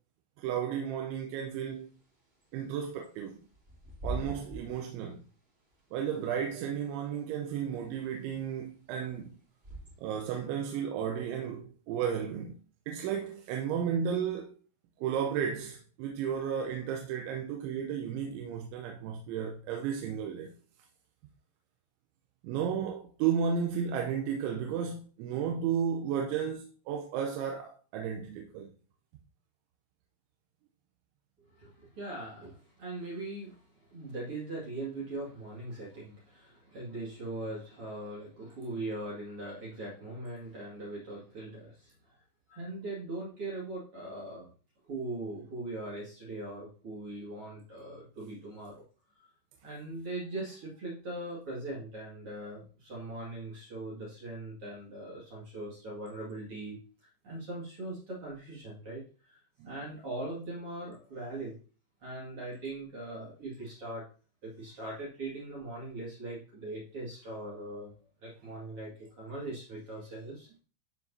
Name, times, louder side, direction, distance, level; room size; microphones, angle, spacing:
voice 1, 0.4-1.9 2.5-3.4 4.0-5.2 5.9-9.3 10.0-12.6 12.9-14.6 15.0-20.5 22.4-28.7 59.6-59.8, right 7 dB, 80° right, 3.1 m, -33 dB
Bird / Wind, 1.6-10.3, right 2 dB, 15° right, 2.1 m, -45 dB
voice 2, 31.5-42.1 42.5-44.5 44.9-48.8 49.2-49.3 49.6-56.8 57.2-59.4 59.6-61.6 62.0-64.0 64.4-67.9 68.2-70.5, right 2 dB, 40° right, 2.2 m, -40 dB
13.5 x 4.6 x 2.7 m
omnidirectional pair, 5.4 m